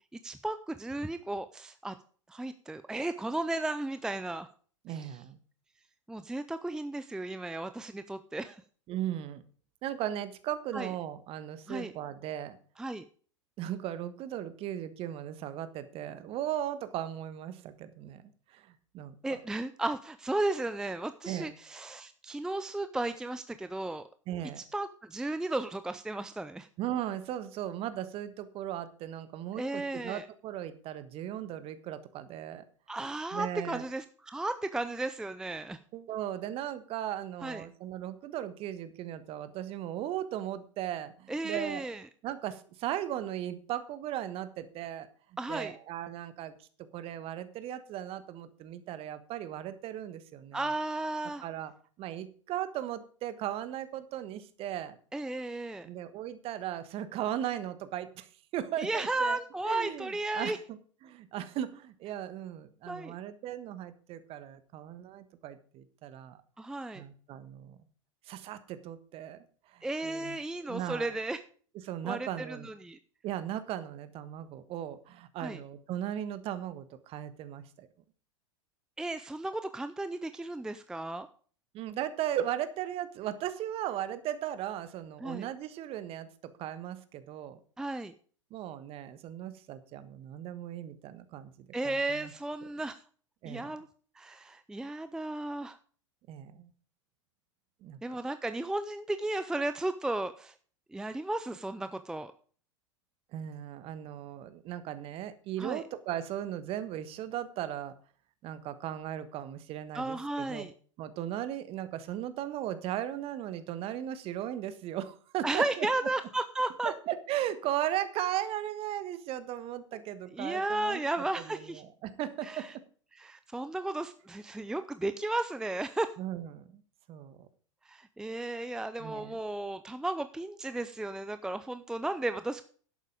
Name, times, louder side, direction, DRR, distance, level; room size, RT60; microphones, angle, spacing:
voice 1, 0.1-2.0 2.3-4.5 4.9-5.1 6.1-8.6 10.7-10.9 11.7-11.9 12.8-13.0 19.2-24.0 24.6-26.7 29.6-30.3 32.9-35.8 37.4-37.7 41.3-42.0 45.4-45.8 50.5-51.5 55.1-55.9 58.8-60.6 62.9-63.2 66.6-67.0 69.8-71.4 72.0-73.0 75.4-75.6 79.0-81.3 85.2-85.5 87.8-88.1 91.7-93.0 93.4-93.9 94.2-95.8 98.0-100.5 100.9-102.3 105.6-105.8 109.9-110.7 115.4-116.9 120.3-121.8 122.4-122.7 123.2-126.1 127.9-132.7, right 2 dB, 5° right, 11 dB, 0.5 m, -34 dB
voice 2, 4.8-5.4 8.9-9.4 9.8-12.6 13.6-18.2 18.5-19.4 21.3-21.5 24.3-24.6 26.8-32.6 33.3-33.8 35.9-41.8 42.2-45.1 45.5-50.7 51.4-51.7 52.0-55.0 55.8-66.4 66.9-67.8 68.3-69.4 69.7-70.4 70.7-71.1 71.8-72.7 73.2-77.9 81.7-87.6 88.5-92.3 93.4-93.8 96.3-96.7 97.8-98.0 103.3-107.9 108.4-110.7 111.0-115.9 116.8-121.0 121.3-122.7 126.2-126.8 127.1-127.5 129.0-129.4, right 11 dB, 35° right, 12 dB, 1.3 m, -37 dB
11.5 x 8.3 x 5.1 m, 0.43 s
figure-of-eight pair, 90°, 16 cm